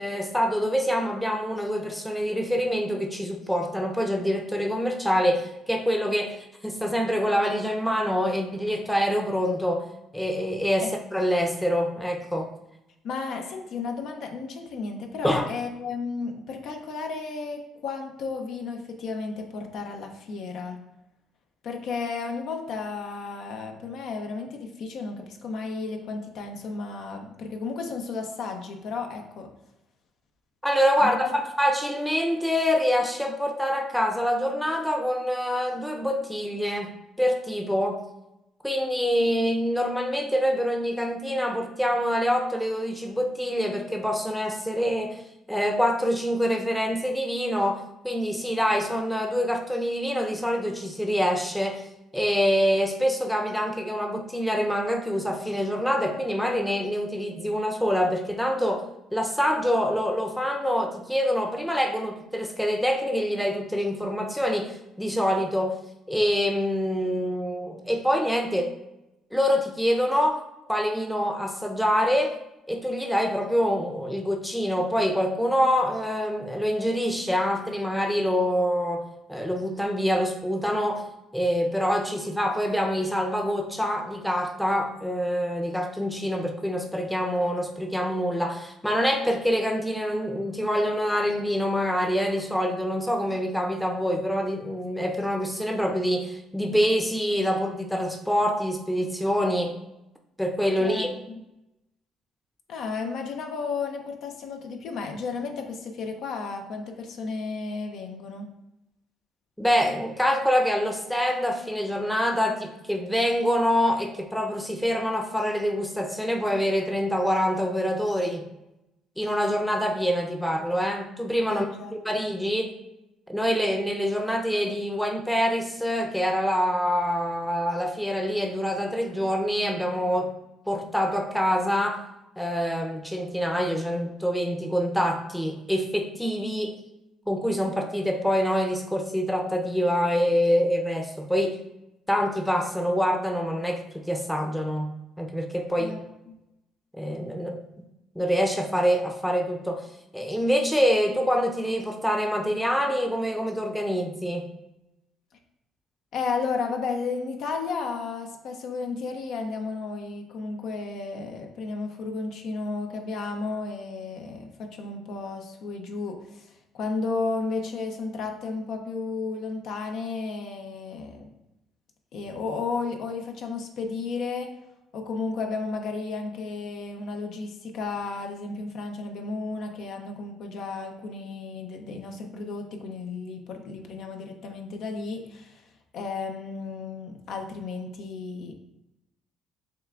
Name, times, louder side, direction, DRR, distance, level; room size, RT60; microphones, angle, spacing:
voice 1, 0.0-9.9 10.1-12.5 15.2-15.5 30.6-38.0 38.6-45.2 45.5-51.8 52.1-58.8 59.1-65.8 66.1-68.7 69.3-70.4 70.7-72.4 72.7-81.1 81.3-99.8 100.4-101.1 109.6-118.5 119.2-121.7 122.0-122.7 123.3-130.3 130.7-132.0 132.4-136.8 137.3-141.6 142.1-145.9 146.9-147.7 148.1-149.9 150.1-154.5, equal, 5° left, 3 dB, 0.6 m, -25 dB
voice 2, 13.0-20.8 21.6-29.5 31.0-31.3 100.8-101.1 102.7-108.5 121.5-121.9 145.8-146.0 146.3-146.4 156.1-171.3 172.1-174.5 174.9-185.6 185.9-188.5, left 4 dB, 70° left, 4 dB, 0.5 m, -33 dB
6.5 x 2.4 x 2.4 m, 0.90 s
supercardioid pair, 75°, 0 cm